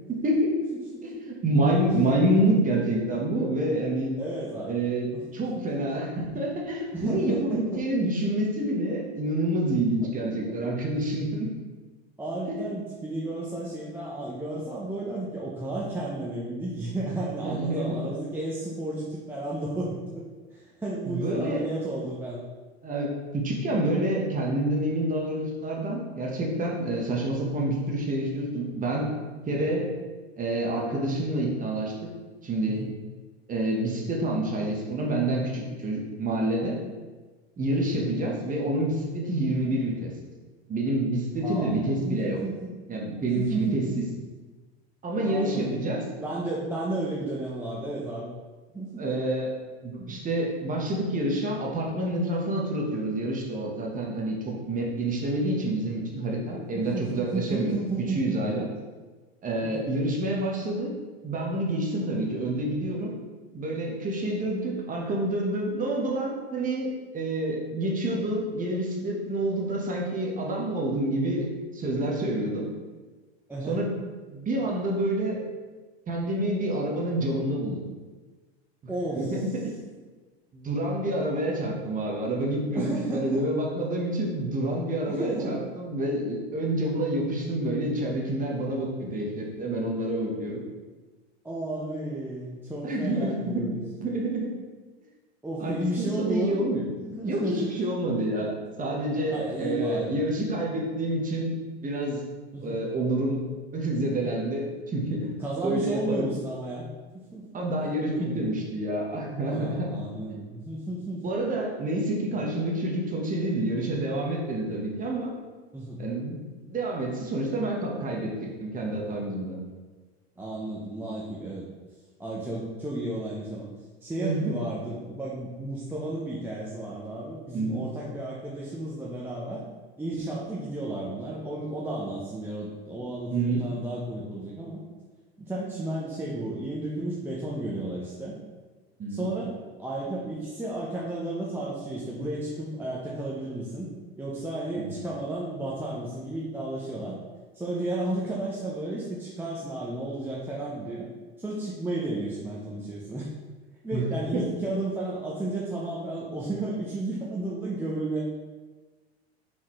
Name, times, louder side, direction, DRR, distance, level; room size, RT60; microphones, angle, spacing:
voice 1, 0.2-0.5 1.0-4.1 4.7-11.5 12.5-12.6 17.4-18.0 21.0-21.7 22.8-29.1 29.5-29.9 30.4-31.9 32.4-32.8 33.5-36.8 37.6-40.2 40.7-42.4 42.9-44.0 45.0-46.0 49.0-49.5 49.8-58.7 59.4-60.9 61.2-63.1 63.5-72.7 73.6-73.9 74.3-75.4 76.1-77.8 78.8-79.8 80.5-90.6 92.8-94.5 95.6-96.9 97.2-102.2 102.6-103.4 103.7-105.3 105.6-106.3 107.5-109.9 111.2-115.3 116.0-116.4 116.7-119.6 124.2-124.6 127.5-127.8 133.3-133.6 139.0-139.3 144.8-144.9 153.9-154.1 154.5-154.6, right 1 dB, 25° right, -1 dB, 1.1 m, -28 dB
voice 2, 4.2-5.2 6.9-7.8 10.0-10.6 12.2-20.2 20.5-22.4 32.7-32.9 37.8-38.0 41.4-42.7 43.4-44.0 45.2-45.9 46.2-48.3 48.7-49.1 50.0-50.2 56.6-58.4 59.6-59.9 73.5-73.8 78.9-79.3 82.7-83.5 85.1-85.5 91.4-93.8 95.4-96.6 96.9-98.0 99.3-100.1 102.5-102.9 105.4-106.9 107.3-107.5 108.0-108.4 109.5-111.3 115.7-116.0 120.4-121.7 122.2-123.7 124.0-129.6 130.0-134.8 135.4-138.3 139.1-143.9 144.2-147.2 147.5-151.1 151.4-153.3 153.8-158.2, right 2 dB, 5° right, -6 dB, 0.6 m, -33 dB
4.4 x 3.8 x 3.1 m, 1.3 s
hypercardioid pair, 90°, 32 cm